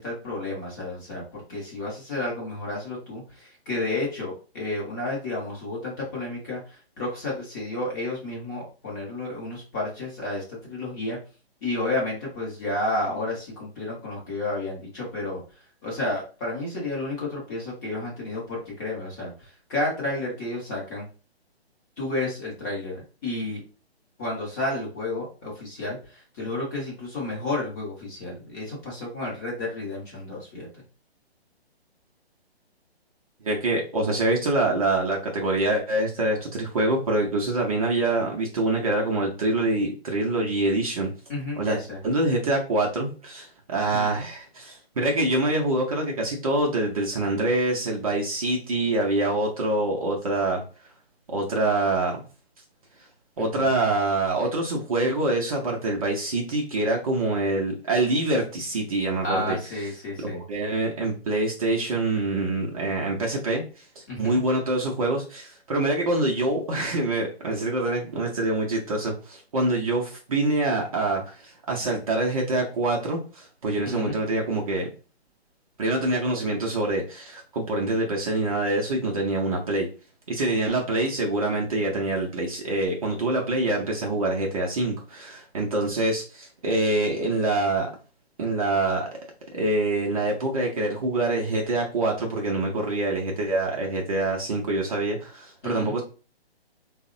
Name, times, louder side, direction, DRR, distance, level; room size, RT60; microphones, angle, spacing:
voice 1, 0.0-11.2 11.6-15.4 15.8-19.3 19.7-21.0 22.0-23.6 24.2-30.7 41.3-42.0 43.9-44.2 53.4-53.7 59.2-60.4 64.1-64.4 73.8-74.2 95.6-95.9, left 2 dB, 15° left, -4 dB, 0.7 m, -31 dB
voice 2, 33.4-41.1 41.6-50.6 51.3-52.2 53.4-59.6 60.2-74.9 75.8-79.9 80.3-87.9 88.4-89.1 89.5-96.0, right 2 dB, 35° right, -1 dB, 0.5 m, -25 dB
3.3 x 2.0 x 2.5 m, 0.35 s
hypercardioid pair, 150°, 32 cm